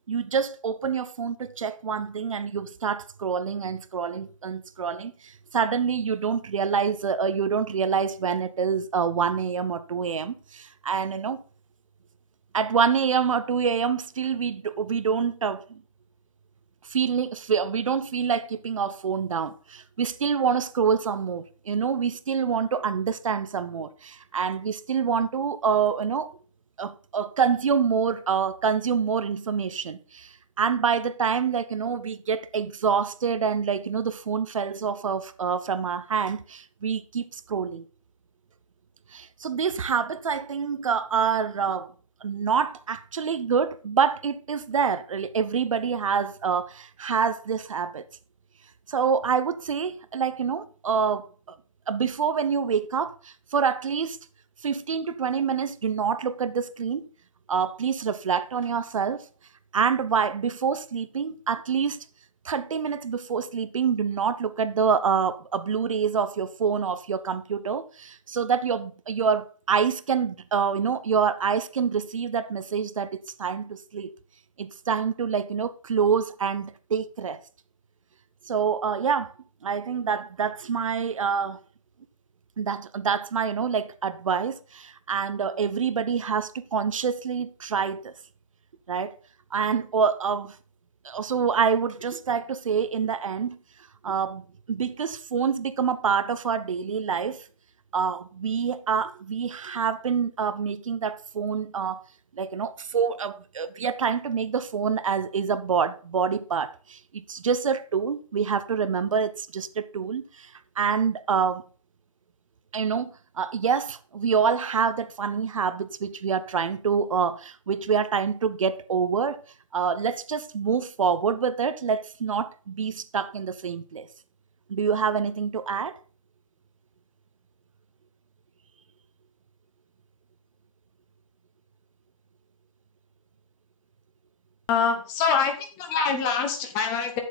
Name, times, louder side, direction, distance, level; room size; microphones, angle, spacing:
voice 1, 0.1-11.4 12.5-15.8 16.9-26.3 26.8-37.8 39.1-41.9 42.2-48.0 48.9-51.3 51.9-54.2 54.6-57.1 57.5-59.2 59.7-62.0 62.4-74.1 74.6-77.4 78.5-79.3 79.6-81.6 82.6-88.1 88.9-89.2 89.5-90.6 91.0-93.6 94.0-97.4 97.9-102.0 102.4-111.7 112.7-119.4 119.7-124.1 124.7-126.0, right 6 dB, 70° right, 0.7 m, -26 dB
voice 2, 134.7-137.2, left 5 dB, 20° left, 1.3 m, -25 dB
8.2 x 7.2 x 4.0 m
hypercardioid pair, 145°, 18 cm